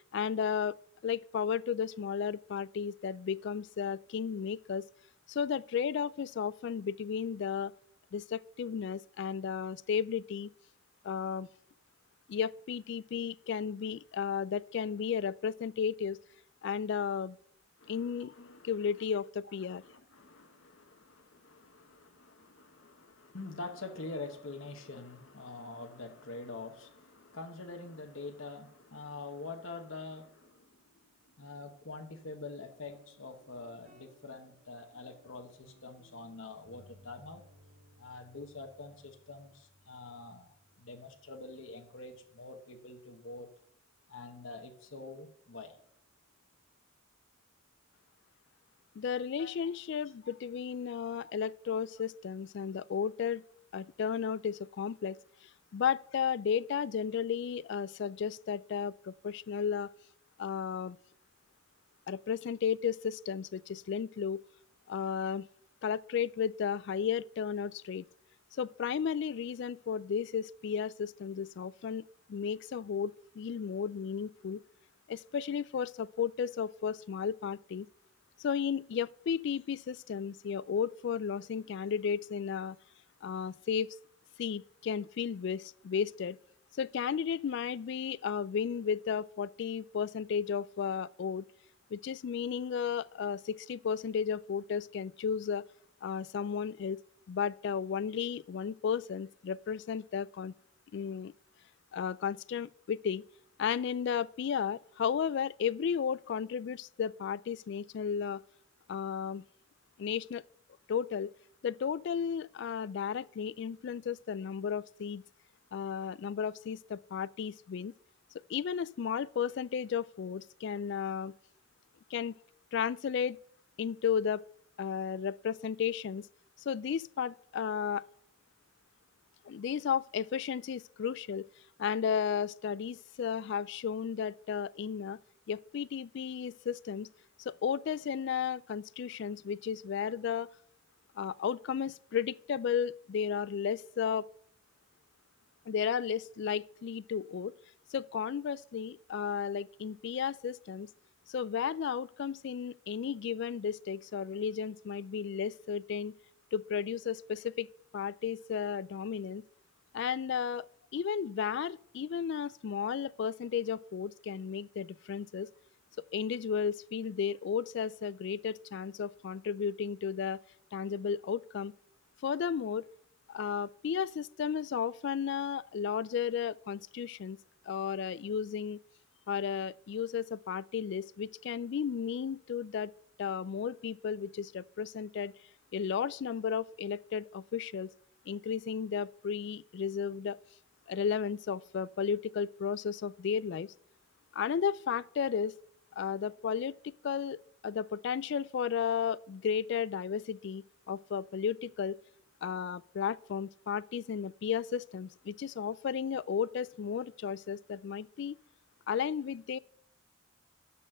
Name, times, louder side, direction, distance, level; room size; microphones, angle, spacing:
voice 1, 0.1-0.7 1.0-4.9 5.3-7.7 8.1-10.5 11.0-11.5 12.3-16.2 16.6-17.4 17.9-18.3 18.6-19.8 49.0-53.4 53.7-55.2 55.7-59.9 60.4-61.0 62.1-64.4 64.9-65.5 65.8-68.0 68.5-74.6 75.1-77.9 78.4-82.8 83.2-84.0 84.4-86.4 86.8-91.5 91.9-95.6 96.0-97.0 97.3-100.5 100.9-101.3 101.9-103.2 103.6-108.4 108.9-109.4 110.0-110.4 110.9-111.3 111.6-115.2 115.7-117.9 118.5-121.3 122.1-122.4 122.7-123.4 123.8-124.4 124.8-126.3 126.7-128.0 129.5-131.5 131.8-135.2 135.5-137.1 137.5-140.5 141.2-144.3 145.7-147.5 147.9-150.9 151.3-156.1 156.5-157.7 157.9-159.4 159.9-160.7 160.9-165.5 166.1-170.4 170.7-171.7 172.2-172.8 173.3-177.4 177.7-178.8 179.3-182.9 183.2-185.3 185.7-187.9 188.3-190.4 190.9-193.7 194.3-195.5 196.0-202.0 202.4-208.4 208.9-209.6, left 7 dB, 60° left, 0.3 m, -34 dB
voice 2, 17.8-18.9 19.7-31.0 31.4-37.5 38.0-43.5 44.1-45.8 49.4-49.7 50.2-50.3 50.9-51.3, left 3 dB, 75° left, 1.1 m, -46 dB
Guitar, 32.9-42.4, equal, 40° right, 3.7 m, -63 dB
12.5 x 4.2 x 7.7 m
head